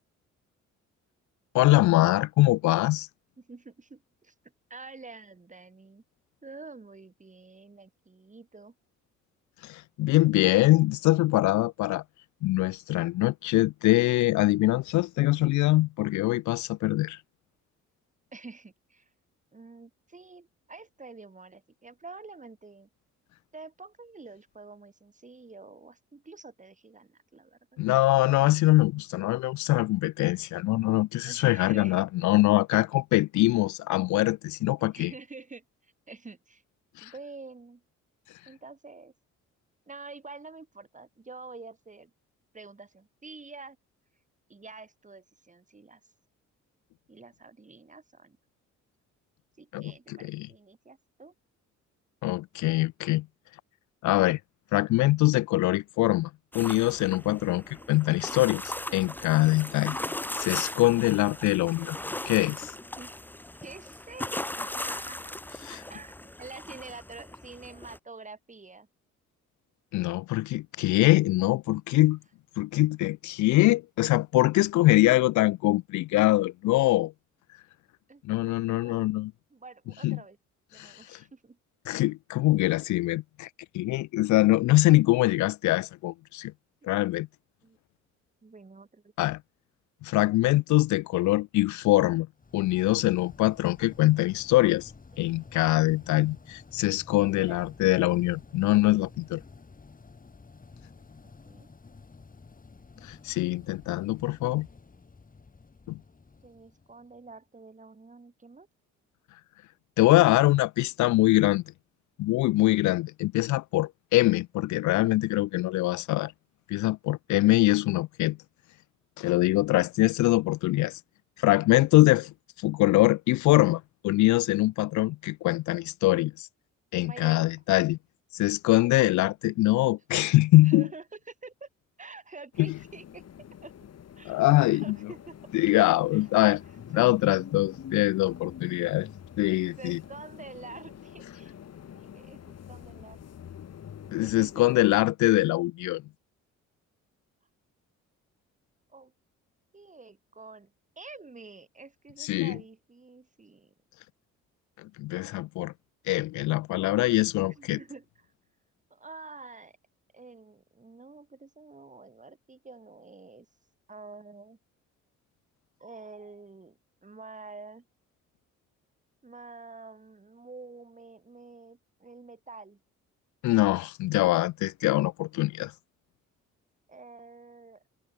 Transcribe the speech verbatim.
Hola Mar, ¿cómo vas? Hola, Dani. Todo muy bien aquí, ¿y tú? Bien, bien. ¿Estás preparada para nuestra noche de adivinanzas de casualidad? Porque hoy vas a perder. Mm, sí, ahí estoy de humor, así que probablemente te ponga el juego muy sencillo o hasta incluso te deje ganar, la verdad. No, no, así no me gusta, no, a mí me gusta la competencia, no, no, no, ¿qué es eso de dejar ganar? No, no, acá competimos a muerte, si no, ¿para qué? Bueno, entonces, no, igual no me importa. Yo voy a hacer preguntas sencillas y ya es tu decisión si las, si las adivinas o no. Así que, ¿te Ok, parece si inicias tú? ok, ok. A ver, fragmentos de color y forma, unidos en un patrón que cuentan historias. En cada detalle se esconde el arte de la unión. ¿Qué es? ¿Qué es eso? La cinegato- cinematografía. No, porque, ¿qué? No, ¿por qué? ¿Por qué? eh, ¿Qué? O sea, ¿por qué escogería algo tan complicado? No, no, no, no, no, Bueno, no. bueno, otra vez, de nuevo. ¿Qué- ¿Cómo que era así? Me- ¿Qué? O sea, no, no sé ni cómo llegaste a esa conclusión, realmente. Bueno, otra vez. A ver, fragmentos de color y forma, unidos en un patrón que cuentan historias. En cada detalle se esconde el arte de la unión. No, no es la pintura. ¿Qué? Sigue intentando, por favor. Se esconde el arte de la unión y qué más. Te voy a dar una pista muy grande, muy, muy grande. Empieza por M, porque realmente creo que no le vas a dar. Empieza por M y es un objeto. Te lo digo otra vez, tienes tres oportunidades. Fragmentos de f- f- color y forma, unidos en un patrón que cuentan historias. En My cada bed. detalle se esconde el arte. No. Ok, sigue. Ay, no. Digamos, a ver, las otras dos, tienes dos oportunidades. Sí, Se sí. esconde el arte. Sigue, se esconde el arte. Se esconde el arte de la unión. Ok, con M. Es que eso está Sí. difícil. Empieza por M, la palabra y es un objeto. Ay, el- no, pero eso no, el martillo no es. Ah, el mar, ma- mu- me, me- el metal. No, ya va, antes queda una oportunidad.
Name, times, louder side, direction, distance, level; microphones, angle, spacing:
voice 1, 1.5-3.1 9.6-12.0 12.4-17.2 27.8-35.1 37.0-37.1 49.7-50.5 52.2-53.3 54.0-54.4 54.7-56.3 56.5-58.6 58.9-60.0 60.4-62.0 62.3-62.7 69.9-72.2 72.6-77.1 78.2-79.3 80.0-80.2 80.8-80.9 81.9-83.5 83.7-86.5 86.8-87.3 89.2-89.4 90.0-92.3 92.5-94.9 95.2-99.4 103.0-104.7 105.9-106.0 110.0-111.6 112.2-116.3 116.7-118.4 119.2-121.0 121.4-126.5 126.9-128.0 128.3-130.9 132.6-132.7 134.3-135.0 135.5-136.6 136.9-139.1 139.4-140.0 144.1-146.0 152.2-152.6 155.0-155.7 156.1-157.8 173.4-175.7, left 18 dB, 75° left, 0.4 m, -23 dB
voice 2, 3.4-4.3 4.7-6.0 6.4-8.7 18.3-19.1 19.5-22.9 23.5-27.6 31.2-32.1 34.9-36.6 37.0-37.8 38.5-39.1 39.9-42.1 42.5-43.8 44.5-46.0 47.1-48.4 49.6-51.3 58.9-59.3 63.0-63.1 63.6-65.3 65.9-68.9 78.1-79.0 79.5-80.4 80.7-81.6 87.6-87.8 88.4-89.1 97.2-97.6 101.2-101.7 106.4-108.7 127.0-127.5 130.6-131.7 132.0-133.2 133.6-133.7 134.2-134.4 134.7-135.4 136.1-136.3 136.9-137.1 139.8-141.5 142.0-143.2 144.1-144.6 148.9-149.1 149.7-150.7 151.0-153.7 157.5-158.3 158.9-159.7 160.1-163.5 163.9-164.6 165.8-167.8 169.2-172.8 176.9-177.8, right 3 dB, 25° right, 7.9 m, -47 dB
sound 1, 56.5-68.0, left 1 dB, 5° left, 1.1 m, -38 dB
sound 2, 92.4-107.4, left 4 dB, 25° left, 4.5 m, -51 dB
sound 3, 132.5-145.0, left 9 dB, 55° left, 2.7 m, -46 dB
cardioid pair, 90°, 30 cm